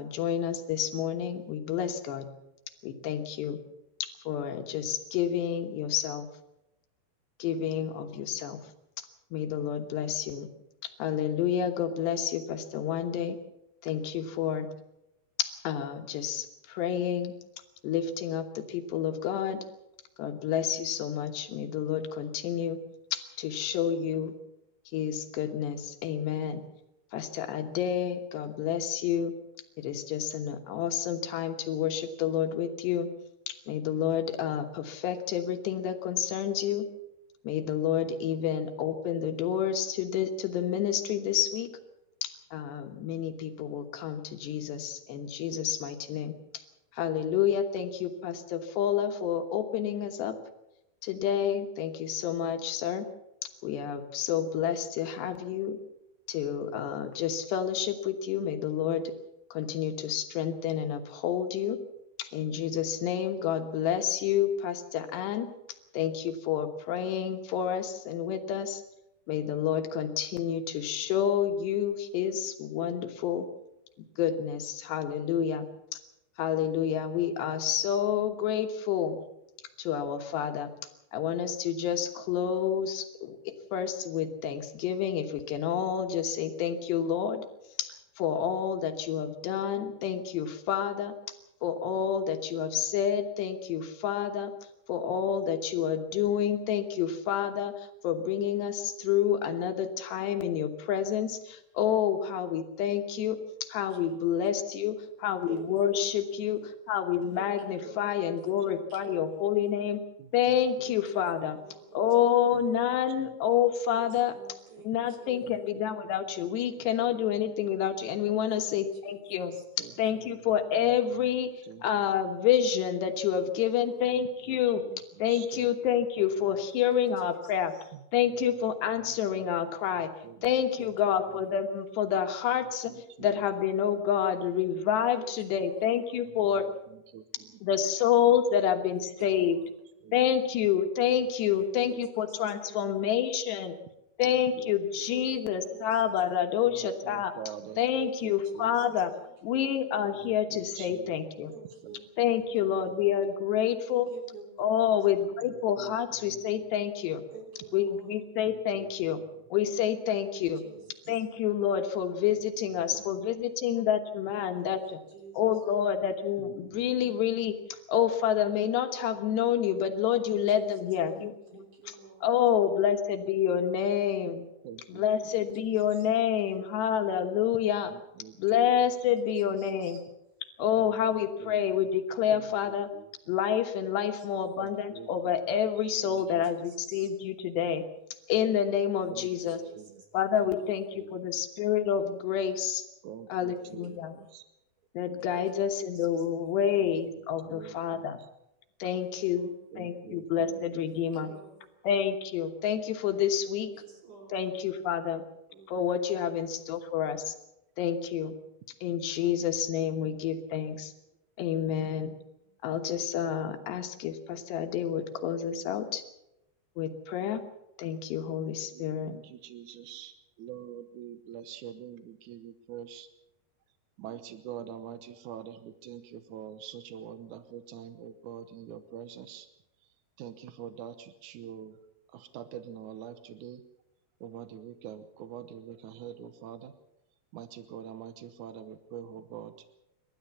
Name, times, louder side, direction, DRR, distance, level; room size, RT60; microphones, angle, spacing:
voice 1, 0.0-2.3 2.8-3.6 4.0-6.3 7.4-8.7 9.0-9.1 9.3-10.5 10.8-13.4 13.8-14.7 15.4-17.3 17.8-19.7 20.2-22.8 23.1-24.4 24.9-26.6 27.1-29.3 29.8-33.1 33.5-36.9 37.4-41.7 42.2-46.6 46.9-50.4 51.0-53.1 53.4-55.8 56.3-59.0 59.5-61.8 62.2-65.5 65.9-68.8 69.3-73.5 74.2-75.7 75.9-76.0 76.4-79.2 79.8-80.7 81.1-87.5 87.8-91.4 91.6-94.5 94.9-110.0 110.3-111.6 111.9-114.4 114.8-124.8 125.2-127.7 128.1-130.1 130.4-132.9 133.2-136.7 137.6-139.6 140.1-143.7 144.2-147.3 147.8-149.1 149.4-151.5 152.2-154.1 154.6-157.2 157.7-159.2 159.5-160.6 161.1-164.8 165.4-171.4 171.9-172.0 172.2-174.5 174.9-177.9 178.4-180.0 180.6-182.9 183.3-187.8 188.3-189.6 190.1-192.9 193.3-194.2 195.0-198.2 198.8-199.5 199.8-201.3 201.8-203.7 204.3-205.3 205.7-207.3 207.8-208.3 208.8-210.9 211.4-212.1 212.6-216.0 216.8-217.4 217.8-219.2, left 9 dB, 80° left, 5 dB, 3.4 m, -29 dB
voice 2, 103.9-104.3 105.5-106.2 107.3-108.3 108.6-109.3 110.8-111.2 111.6-112.0 112.4-112.5 113.9-115.6 118.4-119.2 119.5-119.6 120.2-120.3 123.4-124.2 126.7-126.8 127.3-127.4 127.7-127.9 130.8-131.3 135.2-136.0 138.9-139.7 141.5-141.9 142.4-143.1 145.1-146.9 147.9-149.9 151.5-152.1 152.6-153.1 153.9-154.9 157.3-158.1 160.1-160.3 160.6-160.8 164.6-164.8 165.1-165.5 170.3-172.3 175.1-175.3 175.6-175.7 176.2-176.9 179.0-179.1 179.5-180.0 184.3-184.6 186.0-186.1 186.4-187.1 189.0-189.8 190.2-190.7 193.6-194.3 195.3-195.4 195.8-196.1 198.9-199.6 200.9-201.7 203.7-204.5 205.5-205.9, right 5 dB, 50° right, 3 dB, 4.6 m, -49 dB
voice 3, 110.5-110.9 113.2-113.3 115.4-115.6 119.8-119.9 120.3-120.4 120.8-120.9 121.6-121.8 124.5-124.6 124.8-125.0 125.3-125.7 128.3-128.4 130.2-130.4 130.8-130.9 132.9-133.3 136.3-136.6 137.1-137.2 139.2-139.3 140.1-140.2 141.5-141.6 141.9-142.0 144.6-144.7 146.7-147.8 148.2-148.7 150.2-151.5 151.8-151.9 152.6-152.8 155.8-155.9 156.2-156.4 158.5-158.9 161.1-161.2 166.4-167.2 174.6-175.0 177.9-178.6 180.8-181.7 182.3-183.1 184.6-185.1 185.8-186.5 189.1-189.9 190.4-190.5 190.9-191.1 193.0-194.4 196.7-196.9 197.5-198.0 199.7-200.6 218.7-223.1 224.0-229.5 230.2-231.8 232.1-233.6 234.2-236.7 237.3-239.5, right 10 dB, 80° right, 11 dB, 1.7 m, -45 dB
28.0 x 13.0 x 7.1 m, 0.90 s
omnidirectional pair, 4.9 m